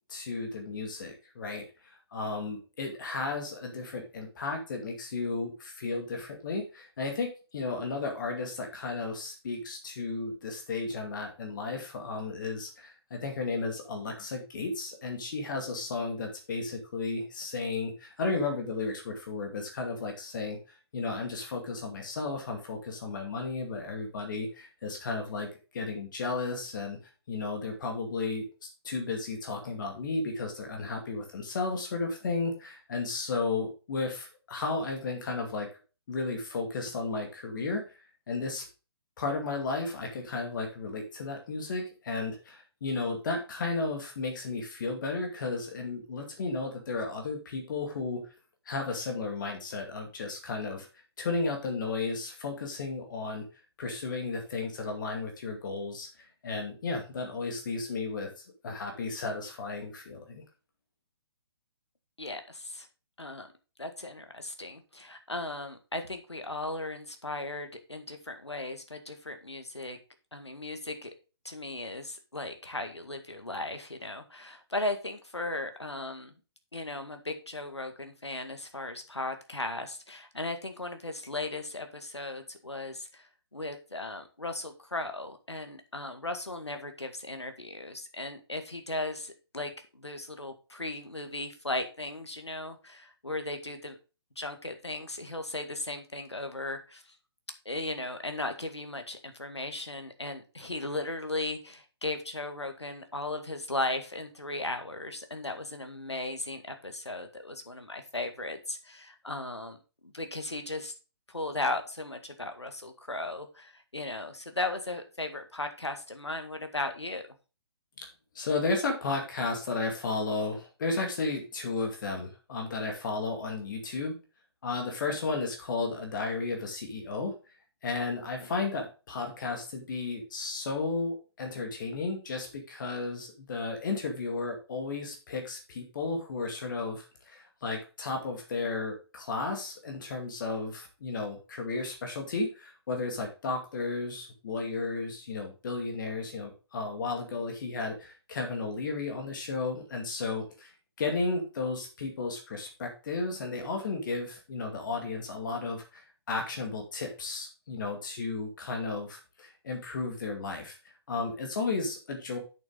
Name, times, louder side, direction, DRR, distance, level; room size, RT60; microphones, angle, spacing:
voice 1, 0.1-1.6 2.1-25.5 25.7-27.0 27.3-35.7 36.1-38.0 38.3-38.6 39.2-48.3 48.7-50.9 51.2-53.5 53.8-60.4 118.3-124.1 124.6-127.3 127.8-150.7 151.0-162.4, left 3 dB, 45° left, 3 dB, 2.3 m, -34 dB
voice 2, 62.2-62.9 63.2-63.5 63.8-70.0 70.3-71.1 71.4-76.3 76.7-94.0 94.4-97.2 97.7-110.9 111.3-117.2, left 2 dB, 85° left, 6 dB, 1.9 m, -36 dB
8.6 x 7.0 x 3.8 m, 0.32 s
figure-of-eight pair, 135°, 14 cm